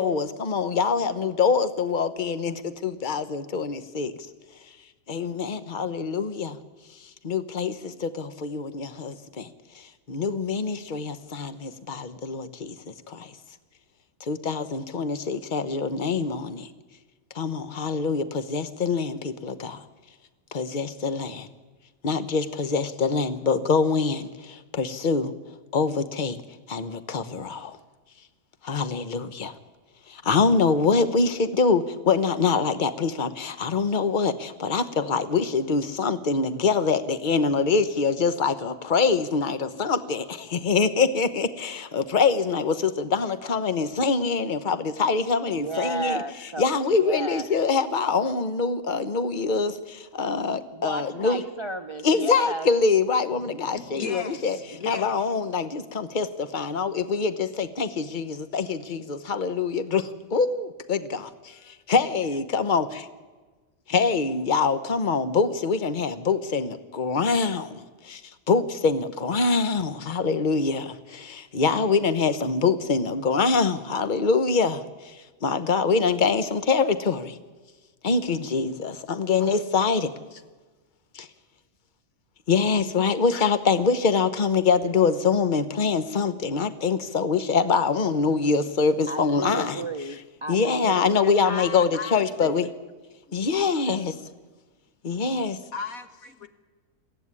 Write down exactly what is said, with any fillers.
doors. Come on, y'all have new doors to walk in into two thousand twenty-six. Amen. Hallelujah. New places to go for you and your husband. New ministry assignments by the Lord Jesus Christ. two thousand twenty-six has your name on it. Come on, hallelujah. Possess the land, people of God. Possess the land. Not just possess the land, but go in, pursue, overtake, and recover all. Hallelujah. I don't know what we should do. Well, not, not like that, please, Father. I don't know what, but I feel like we should do something together at the end of this year, just like a praise night or something. A praise night with Sister Donna coming and singing, and Prophetess Heidi coming and yeah, singing. Yeah, we really yeah. should have our own New uh, New Year's uh, uh, new service. Exactly, yes. Right, woman of God. Yes. We should yes. have our own, like, just come testifying. If we had just say, thank you, Jesus, thank you, Jesus, hallelujah, oh, good God. Hey, come on. Hey, y'all, come on. Boots, we can have boots in the ground. Boots in the ground. Hallelujah. Y'all, we done had some boots in the ground. Hallelujah. My God, we done gained some territory. Thank you, Jesus. I'm getting excited. Yes, right. What y'all think? We should all come together, do a Zoom and plan something. I think so. We should have our own New Year's service I online. I yeah, I know we all may go to church, but we... Yes. Yes. I agree with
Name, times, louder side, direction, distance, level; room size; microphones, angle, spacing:
voice 1, 0.0-4.1 5.1-6.6 7.2-9.5 9.7-13.3 14.2-16.7 17.3-19.8 20.5-21.5 22.0-25.3 25.7-26.4 26.7-27.8 28.6-29.5 30.1-46.2 46.6-51.4 52.0-54.6 54.9-63.1 63.9-68.2 68.5-77.4 78.0-80.1 81.1-81.3 82.5-89.8 90.5-92.7 93.3-94.2 95.0-95.6, left 5 dB, 35° left, 1.0 m, -24 dB
voice 2, 45.5-47.4 50.7-52.7 89.1-91.4, right 2 dB, 30° right, 0.5 m, -33 dB
voice 3, 53.4-55.2 90.8-92.6 95.7-96.5, left 5 dB, 70° left, 1.8 m, -36 dB
21.5 x 15.0 x 9.7 m
omnidirectional pair, 1.5 m